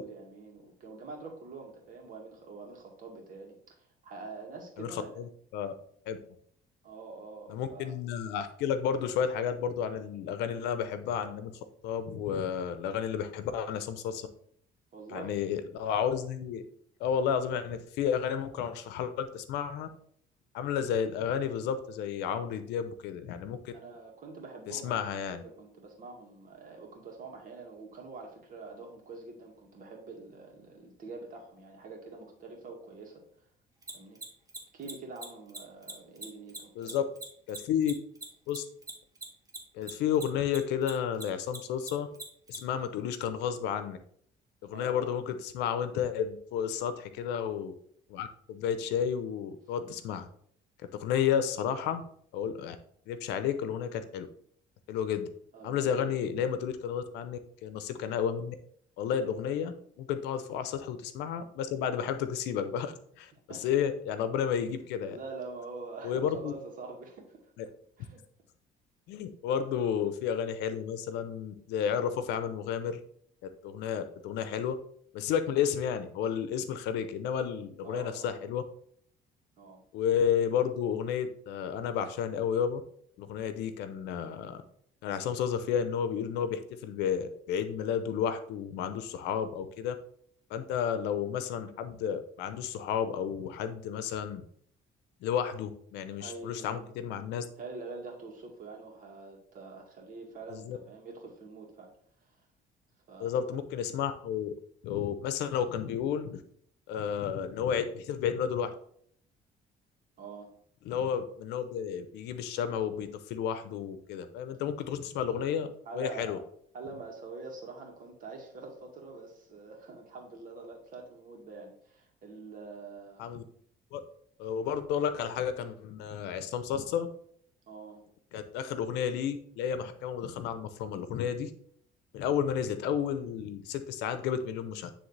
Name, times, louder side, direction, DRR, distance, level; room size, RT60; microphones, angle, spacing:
voice 1, 0.0-5.3 6.8-8.0 14.9-15.4 23.7-33.2 33.9-34.2 34.7-37.1 44.7-45.1 55.5-56.2 59.4-59.5 63.5-63.7 64.8-67.4 68.0-68.2 69.5-69.7 77.8-78.4 79.6-79.8 96.2-96.9 97.4-101.9 103.1-103.4 110.2-110.6 115.9-116.4 116.7-123.3 127.7-128.1, right 4 dB, 55° right, 0 dB, 2.0 m, -45 dB
voice 2, 4.8-5.7 6.1-6.2 7.5-11.5 11.8-14.3 15.1-16.6 17.0-19.9 20.5-23.7 24.7-25.4 36.8-37.0 37.5-37.9 38.5-38.6 39.7-42.1 42.5-44.0 44.6-47.7 48.1-50.3 51.0-52.0 52.3-52.8 53.1-54.3 54.9-55.3 55.6-58.5 59.0-65.2 66.0-66.5 67.6-67.7 69.1-73.0 73.6-74.7 75.1-78.6 79.9-82.8 83.2-84.6 85.0-90.0 90.5-94.4 95.2-97.4 100.5-100.8 103.2-104.5 104.8-106.4 106.9-108.7 110.8-116.4 123.2-123.4 123.9-124.0 124.4-127.1 128.3-131.5 132.1-134.9, left 8 dB, 85° left, 10 dB, 0.7 m, -32 dB
Mechanisms, 33.8-40.6 40.8-42.6, right 2 dB, 20° right, 1.4 m, -41 dB
9.6 x 3.4 x 3.3 m, 0.63 s
cardioid pair, 110°, 17 cm